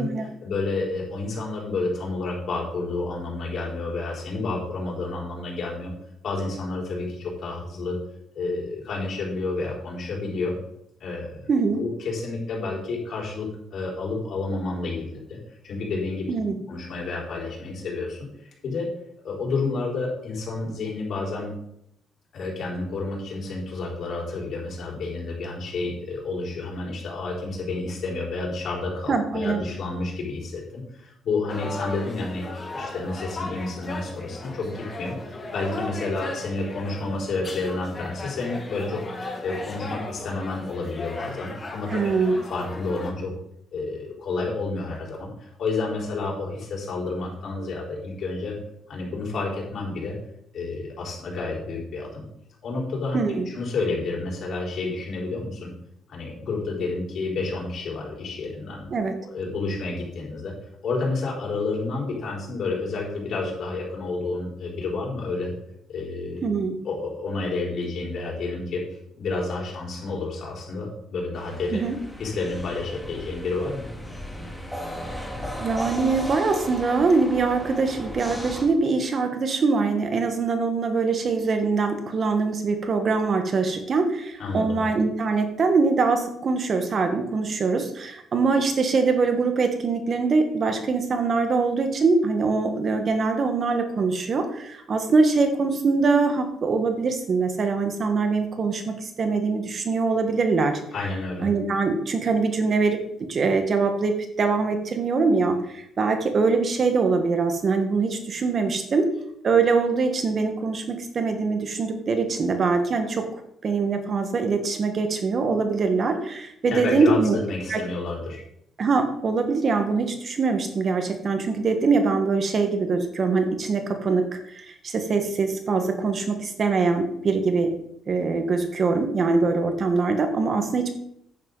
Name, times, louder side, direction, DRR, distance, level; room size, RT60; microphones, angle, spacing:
voice 1, 0.4-5.9 6.2-8.0 8.3-10.5 11.0-11.5 11.8-15.4 15.6-16.3 16.7-18.9 19.2-21.5 22.3-32.4 32.7-42.1 42.5-43.3 43.7-48.6 48.9-50.2 50.5-52.2 52.6-53.2 53.5-55.7 56.1-58.9 59.2-60.5 60.8-65.5 65.9-66.5 66.8-68.8 69.2-71.8 72.2-73.9 84.4-84.8 100.9-101.5 116.7-118.4, left 3 dB, 65° left, -3 dB, 4.4 m, -30 dB
voice 2, 11.5-11.8 16.3-16.6 29.1-29.6 41.9-42.4 53.1-53.5 58.9-59.1 66.4-66.8 71.7-72.0 75.6-100.8 101.4-103.0 103.3-109.1 109.4-113.3 113.6-117.4 117.7-117.8 118.8-127.7 128.1-130.9, right 4 dB, 50° right, 6 dB, 1.6 m, -23 dB
sound 1, 31.5-43.1, left 2 dB, 30° left, 2.3 m, -36 dB
sound 2, 71.3-78.6, equal, 5° left, 2.4 m, -35 dB
10.0 x 9.3 x 4.1 m, 0.74 s
cardioid pair, 90°, 0 cm